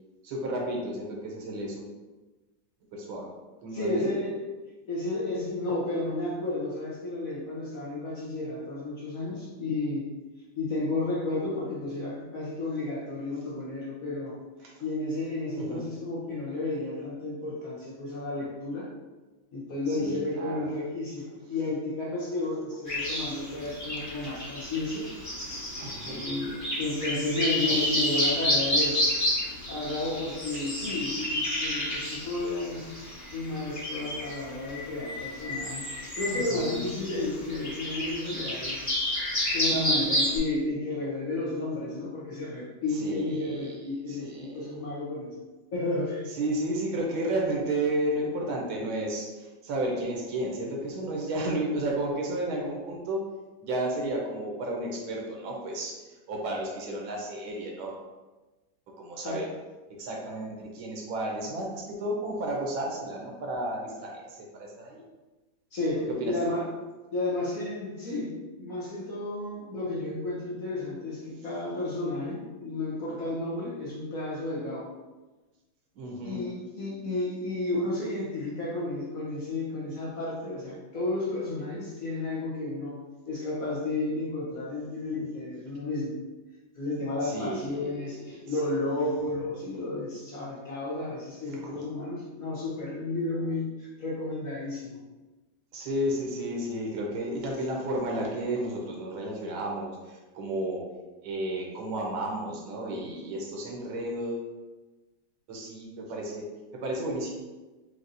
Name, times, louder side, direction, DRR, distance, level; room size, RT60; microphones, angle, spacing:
voice 1, 0.2-1.9 2.9-3.3 3.6-4.2 15.6-15.8 20.0-20.7 25.8-26.2 36.3-36.8 43.0-43.8 44.1-44.8 46.4-53.3 53.6-55.9 56.3-58.0 59.0-59.5 60.0-65.0 66.2-66.4 76.0-76.4 87.2-88.5 95.7-100.8 101.2-104.5 105.5-106.4 106.8-107.3, right 1 dB, 85° right, -1 dB, 1.7 m, -32 dB
voice 2, 3.7-4.4 4.9-10.1 10.6-18.9 19.5-25.0 26.1-29.0 29.7-32.9 33.3-39.0 39.5-45.4 45.7-46.2 59.2-59.4 65.7-66.7 67.1-74.9 76.2-83.0 83.3-86.2 86.7-95.0, left 2 dB, 55° left, -6 dB, 1.1 m, -32 dB
sound 1, 22.9-40.4, left 1 dB, 10° left, 1.2 m, -30 dB
5.1 x 2.9 x 2.6 m, 1.2 s
omnidirectional pair, 2.2 m